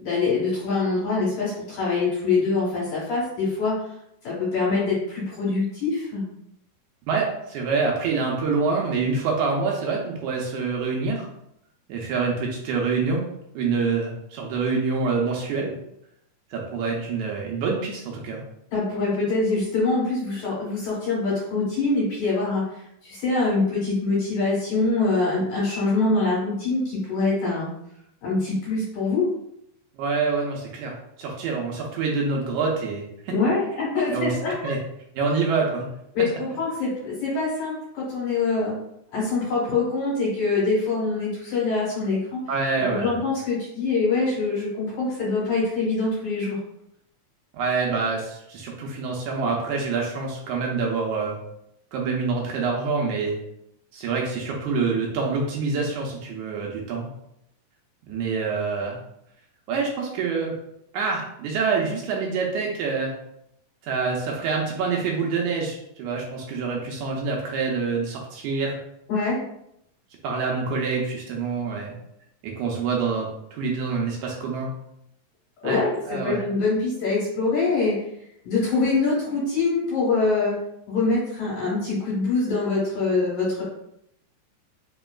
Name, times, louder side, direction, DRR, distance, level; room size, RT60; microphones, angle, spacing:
voice 1, 0.0-3.7 4.2-6.3 18.7-27.7 28.2-29.3 33.3-34.5 36.1-38.7 39.1-42.4 42.9-46.6 69.1-69.4 75.6-78.0 78.4-80.6 80.9-83.6, left 3 dB, 65° left, -8 dB, 2.6 m, -24 dB
voice 2, 7.0-11.3 11.9-13.2 13.5-15.8 16.5-18.4 30.0-33.3 34.1-34.4 34.6-34.8 35.1-35.9 42.5-43.2 47.5-51.4 51.9-53.3 53.9-57.1 58.1-59.0 59.7-60.5 60.9-63.1 63.8-68.8 70.2-72.0 72.4-74.7 75.6-75.8 76.1-76.4, right 4 dB, 80° right, -1 dB, 1.8 m, -26 dB
5.1 x 2.9 x 2.3 m, 0.77 s
omnidirectional pair, 4.0 m